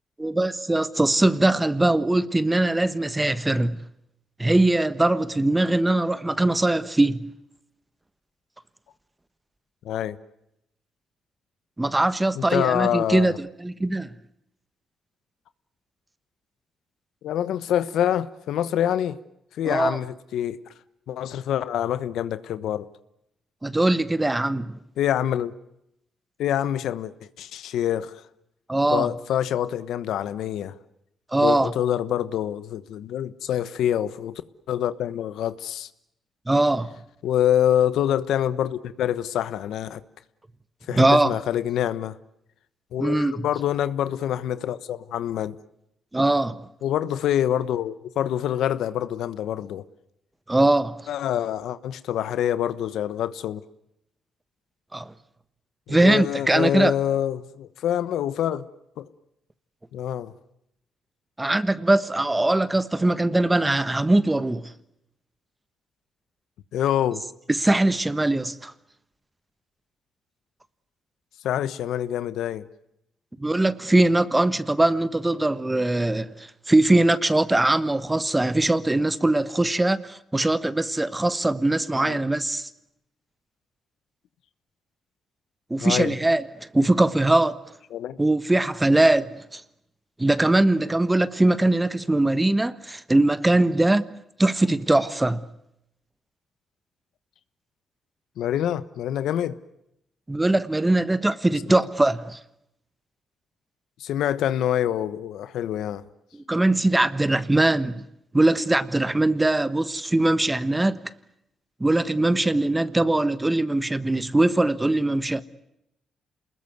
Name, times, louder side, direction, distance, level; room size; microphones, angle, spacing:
voice 1, 0.2-3.8 4.4-7.2 11.8-14.1 19.6-20.0 23.6-24.8 28.7-29.1 31.3-31.7 36.5-37.0 40.9-41.3 43.0-43.4 46.1-46.6 50.5-51.1 54.9-55.1 55.9-56.9 61.4-64.7 67.5-68.7 73.4-82.7 85.7-87.6 88.2-89.6 90.2-94.1 94.4-95.4 100.3-102.4 106.3-108.0 108.3-111.1 111.8-115.4, right 2 dB, 15° right, 1.3 m, -21 dB
voice 2, 9.8-10.2 12.3-13.4 17.2-19.2 19.6-20.6 21.1-22.9 25.0-25.5 26.4-27.1 27.4-28.1 28.9-30.7 31.4-34.4 34.7-35.9 37.2-40.0 40.9-42.1 42.9-45.6 46.8-49.8 51.1-53.6 55.9-58.6 59.0-59.1 59.9-60.3 66.7-67.2 71.4-72.7 81.9-82.2 85.8-86.1 87.9-88.2 98.4-99.6 101.7-101.8 104.0-106.0, left 10 dB, 85° left, 1.1 m, -26 dB
28.0 x 21.0 x 9.4 m
cardioid pair, 85°, 0 cm